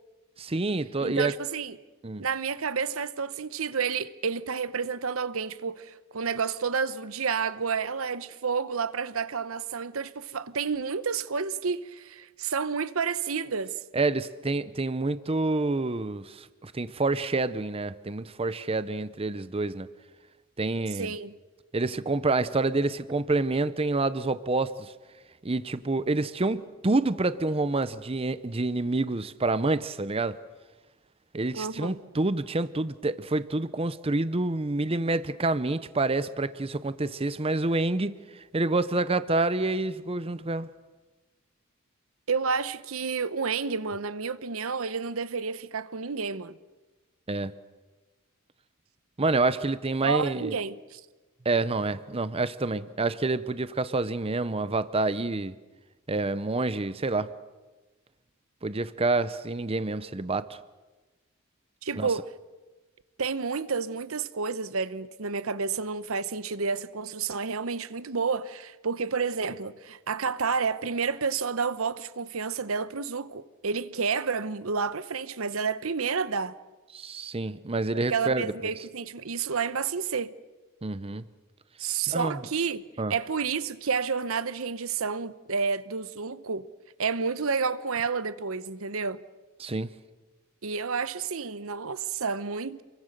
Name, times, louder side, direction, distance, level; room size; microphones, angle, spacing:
voice 1, 0.4-1.4 2.0-2.2 13.9-19.9 20.6-21.1 21.7-24.9 25.4-30.4 31.3-40.7 47.3-47.5 49.2-50.6 51.4-55.5 56.1-57.3 58.6-60.6 61.9-62.1 76.9-78.7 80.8-81.2 82.1-82.4 83.0-83.1 89.6-89.9, right 2 dB, 25° right, 0.7 m, -28 dB
voice 2, 1.0-1.8 2.2-13.7 21.0-21.3 31.5-32.0 42.3-46.6 50.0-51.0 61.8-62.3 63.2-76.5 78.1-80.3 81.8-82.8 83.1-86.7 87.0-89.2 90.6-92.8, right 5 dB, 70° right, 0.9 m, -30 dB
28.5 x 23.0 x 6.7 m
head